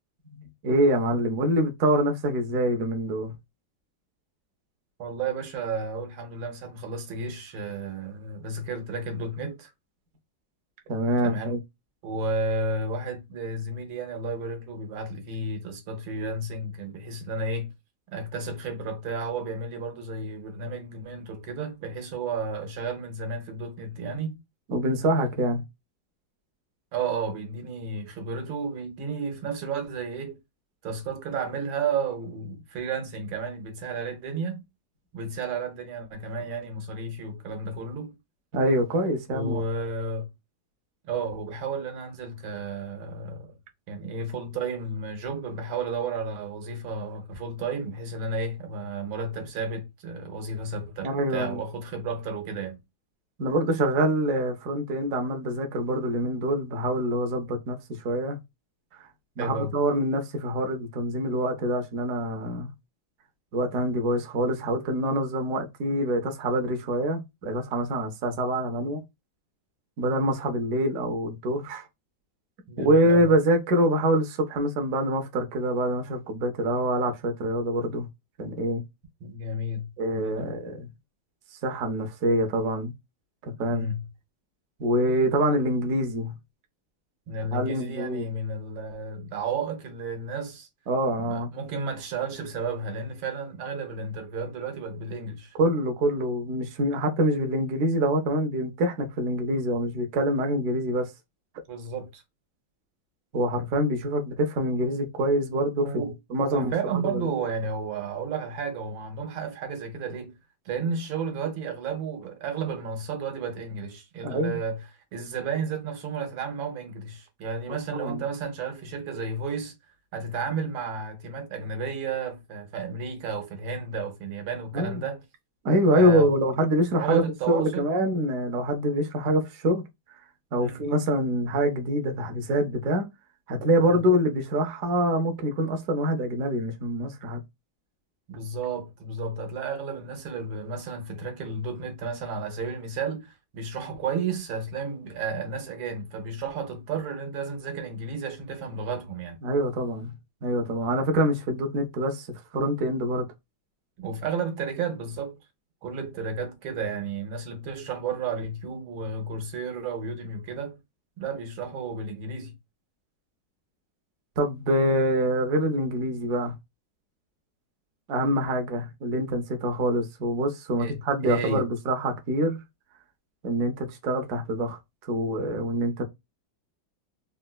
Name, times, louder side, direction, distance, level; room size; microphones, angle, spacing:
voice 1, 0.3-3.3 10.9-11.6 24.7-25.6 38.5-39.6 51.0-51.6 53.4-57.8 58.0-58.4 59.4-62.7 63.5-69.0 70.0-71.9 72.8-78.1 78.4-78.8 80.0-80.9 81.5-82.9 83.5-83.9 84.8-86.3 87.5-88.3 90.9-91.5 95.6-101.1 103.3-106.0 106.3-107.3 114.2-114.6 117.9-118.2 124.7-125.0 125.6-129.8 130.5-133.0 133.5-137.4 149.4-150.1 150.4-152.3 152.5-153.3 164.4-166.5 168.1-172.6 173.4-174.8 175.1-176.0, right 1 dB, 65° right, 0.8 m, -25 dB
voice 2, 5.0-9.7 11.2-11.6 12.0-17.7 18.1-24.4 26.9-30.4 30.8-34.6 35.1-38.1 39.3-40.3 41.1-43.5 43.9-52.8 59.4-59.7 72.7-73.3 79.2-80.5 83.7-84.0 87.3-90.7 91.2-95.5 101.7-102.2 105.8-106.1 106.4-110.4 110.6-114.8 115.1-119.7 120.1-125.2 125.9-126.3 126.9-127.9 130.6-130.8 133.8-134.0 138.3-149.4 154.0-155.4 155.8-160.8 161.2-162.5 170.8-171.7, right 4 dB, 90° right, 1.6 m, -32 dB
3.9 x 2.2 x 2.2 m
omnidirectional pair, 2.1 m